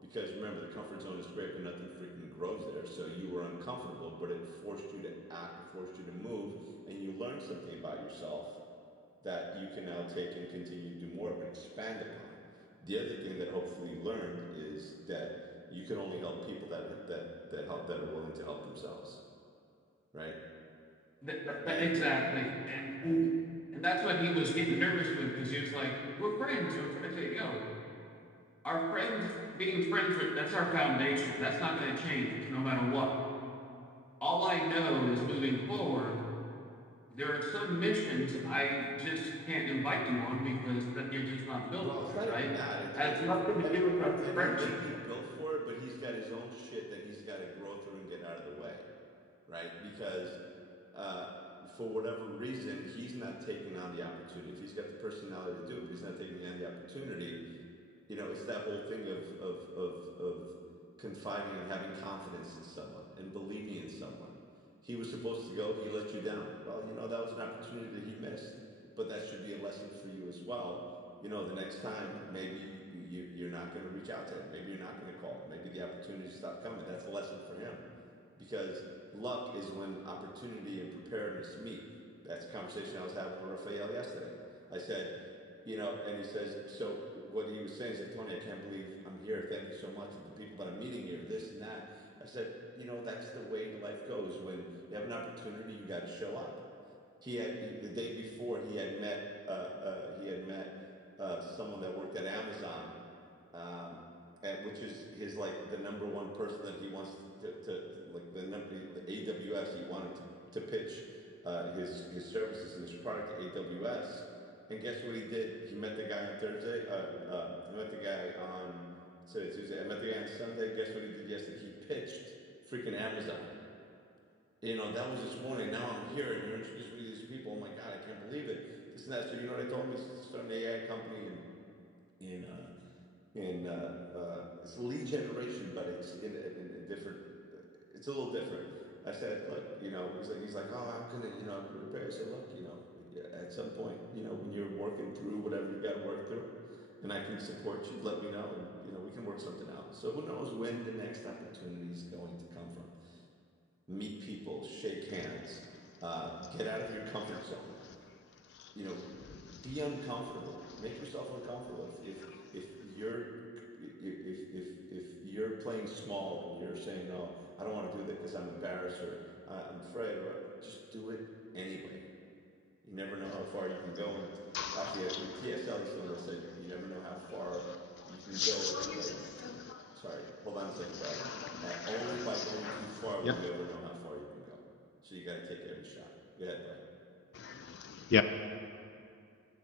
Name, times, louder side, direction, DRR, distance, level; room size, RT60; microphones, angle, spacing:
voice 1, 0.0-8.6 9.2-12.3 12.8-15.3 15.7-19.2 20.1-20.4 21.7-21.9 41.8-43.1 43.6-43.7 44.2-48.8 49.5-50.4 50.9-51.3 51.6-57.4 58.1-60.5 61.0-64.3 64.8-68.5 69.0-70.8 71.2-77.8 78.4-78.8 79.1-81.8 82.2-84.3 84.7-85.1 85.6-96.5 97.2-99.2 99.5-100.7 101.2-103.0 103.5-104.0 104.4-110.3 110.5-114.2 114.7-118.8 119.3-122.2 122.7-123.5 124.6-131.4 132.2-132.7 133.3-137.2 137.5-153.2 153.9-155.6 156.0-157.7 158.8-159.1 159.4-162.2 162.5-163.3 163.6-167.3 167.6-169.2 169.5-171.2 171.5-172.0 172.8-174.3 174.7-177.6 178.1-179.2 179.9-181.2 181.6-184.6 185.0-186.1 186.4-186.8, right 1 dB, 20° right, -1 dB, 1.1 m, -41 dB
voice 2, 21.2-23.3 23.7-27.6 28.6-33.1 34.2-36.2 37.1-42.5 43.0-44.5, equal, 5° left, -4 dB, 1.8 m, -33 dB
voice 3, 174.5-175.0 178.3-179.1 179.4-179.8 181.0-181.9 183.2-183.3 187.3-188.2, left 7 dB, 55° left, 9 dB, 0.4 m, -35 dB
21.0 x 11.5 x 2.8 m, 2.4 s
head